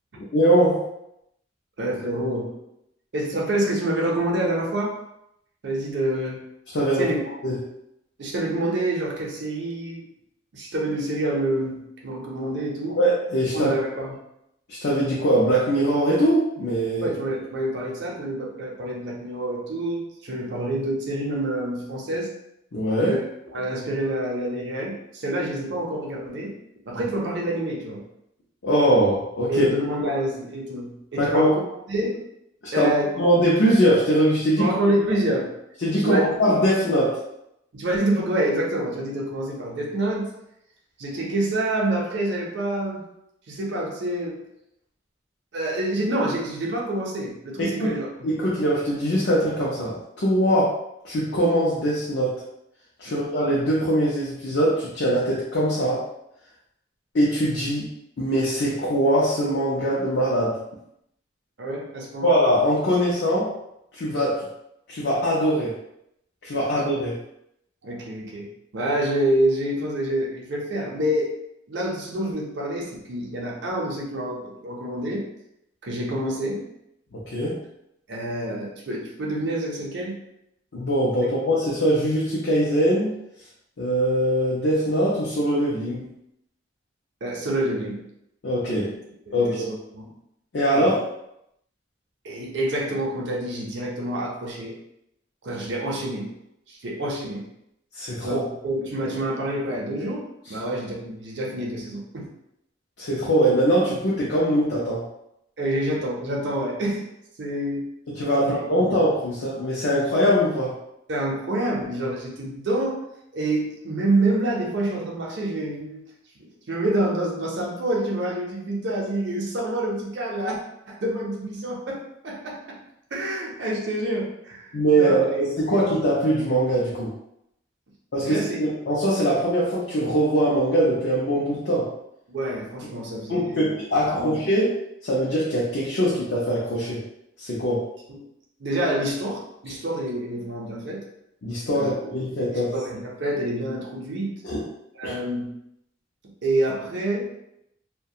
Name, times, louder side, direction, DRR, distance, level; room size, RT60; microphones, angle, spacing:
voice 1, 0.3-0.9 6.7-7.1 7.4-7.6 13.0-13.7 14.7-17.1 22.7-23.2 28.6-29.7 31.2-31.5 32.7-32.9 33.2-34.8 35.8-37.2 47.6-47.9 48.2-50.7 51.0-52.4 53.0-56.0 57.1-57.9 58.2-60.6 62.2-63.5 63.9-64.5 64.9-65.7 66.4-67.2 77.1-77.6 80.7-83.2 83.8-86.1 88.4-88.9 89.3-89.6 90.5-91.0 97.9-98.4 103.0-105.0 108.1-110.7 124.7-127.1 128.1-131.9 132.8-132.9 133.3-137.0 137.4-137.8 141.4-142.7 144.4-144.6 145.0-145.2, equal, 65° left, -6 dB, 0.5 m, -22 dB
voice 2, 1.8-2.5 3.1-5.0 5.6-6.5 7.0-7.2 8.2-10.0 10.5-13.0 13.5-14.1 17.0-22.3 23.0-23.2 23.5-26.5 26.9-28.0 29.5-31.6 31.9-32.2 32.7-33.1 34.6-35.5 36.0-36.4 37.7-40.3 41.0-43.0 43.5-44.4 45.5-48.1 53.1-53.2 61.6-62.3 67.8-71.3 71.7-75.3 75.8-76.7 78.1-80.2 87.2-88.0 88.7-88.9 89.3-90.0 90.7-90.9 92.2-94.8 95.4-96.3 96.7-97.5 98.2-102.3 105.6-107.0 107.4-107.9 108.4-108.5 108.8-109.0 111.1-113.0 113.3-116.0 116.4-120.6 120.9-122.8 123.1-125.4 128.2-128.6 132.3-133.7 134.2-134.4 138.1-138.2 138.6-141.0 141.7-142.1 142.5-144.3 145.0-145.5 146.4-147.4, right 1 dB, 70° right, -2 dB, 0.6 m, -27 dB
2.4 x 2.2 x 2.7 m, 0.80 s
head